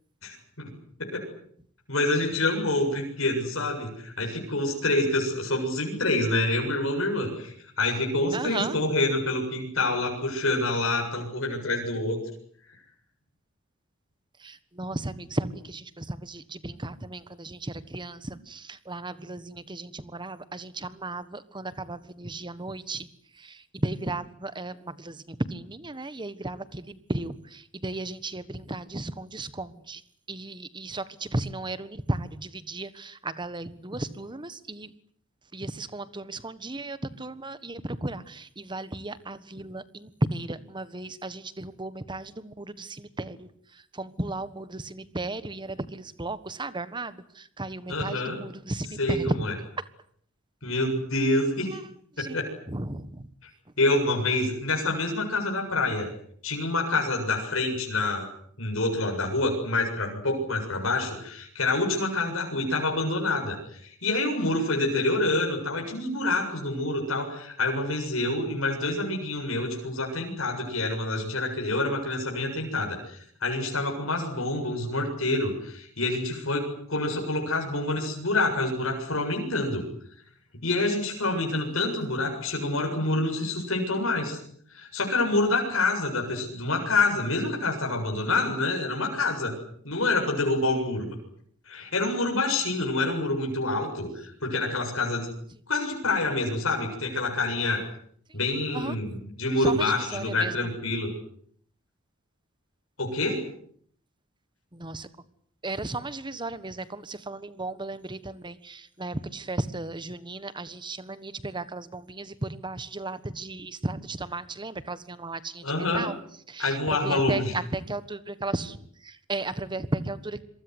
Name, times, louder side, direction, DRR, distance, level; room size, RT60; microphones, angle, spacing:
voice 1, 0.2-0.7 1.0-1.2 1.9-12.2 47.9-48.4 49.0-49.5 50.6-51.8 52.2-52.5 53.8-56.1 56.4-58.3 58.6-79.9 80.6-84.4 84.7-89.5 89.8-91.1 91.7-95.3 95.7-97.8 98.3-101.1 103.0-103.4 115.6-116.1 116.6-117.5, left 2 dB, 70° left, 1 dB, 7.4 m, -27 dB
voice 2, 8.3-8.8 14.4-23.1 23.4-30.0 30.3-34.9 35.5-43.5 43.9-49.3 51.7-51.8 52.3-52.4 52.7-53.3 98.7-99.0 99.6-100.5 104.7-105.1 105.6-115.6 115.9-116.1 116.5-116.8 117.0-118.8 119.0-120.4, right 2 dB, 20° right, 14 dB, 1.4 m, -34 dB
27.0 x 23.0 x 8.0 m, 0.62 s
head